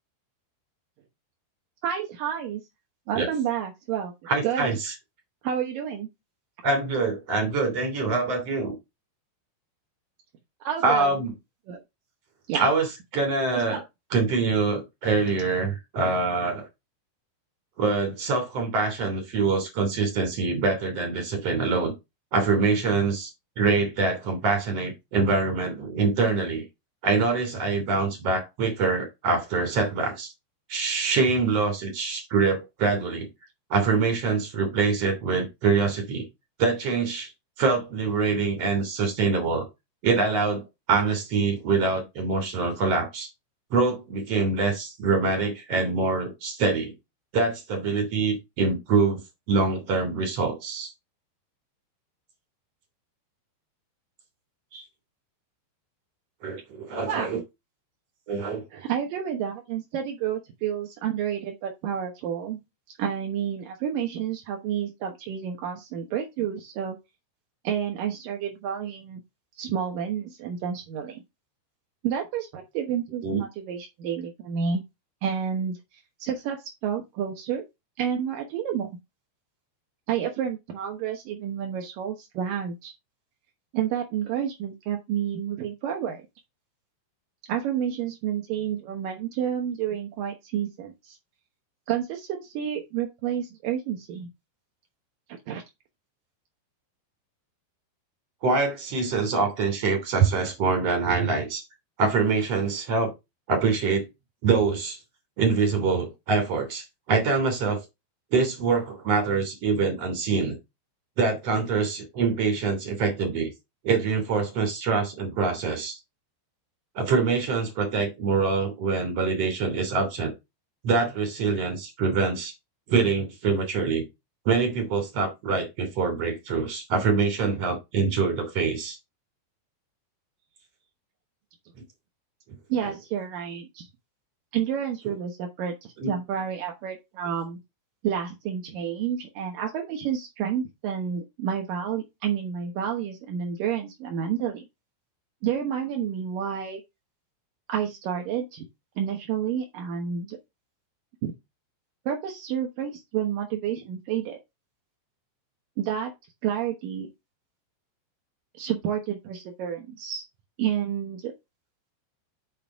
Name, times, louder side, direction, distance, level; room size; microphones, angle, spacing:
voice 1, 1.8-2.6 3.1-4.1 4.4-4.7 5.4-6.1 10.6-11.2 11.7-11.8 12.5-12.6 13.5-13.8 57.1-57.3 58.7-62.6 63.0-67.0 67.6-69.2 69.6-71.2 72.0-74.8 75.2-77.6 78.0-79.0 80.1-82.9 83.7-86.3 87.5-91.2 91.9-94.3 95.3-95.6 132.7-133.9 134.5-137.6 138.0-144.7 145.4-146.8 147.7-148.6 149.0-150.4 151.2-151.3 152.1-154.4 155.8-156.1 156.4-157.1 158.6-160.2 160.6-161.3, right 8 dB, 70° right, 2.1 m, -30 dB
voice 2, 4.3-4.8 6.6-8.7 10.8-11.3 12.5-12.8 13.1-13.8 14.1-16.7 17.8-22.0 22.3-26.7 27.0-30.3 30.7-33.3 33.7-36.3 36.6-37.3 37.6-39.7 40.0-43.3 43.7-46.9 47.3-49.2 49.5-50.9 54.7-54.8 56.4-57.4 58.3-58.6 73.2-73.4 98.4-101.6 102.0-103.1 103.5-104.0 104.4-105.0 105.4-107.8 108.3-110.6 111.2-113.5 113.8-116.0 117.0-120.3 120.8-122.5 122.9-124.1 124.5-129.0 132.8-132.9 135.1-135.2 136.0-136.2, right 4 dB, 35° right, 3.5 m, -25 dB
7.2 x 6.5 x 3.6 m
omnidirectional pair, 5.6 m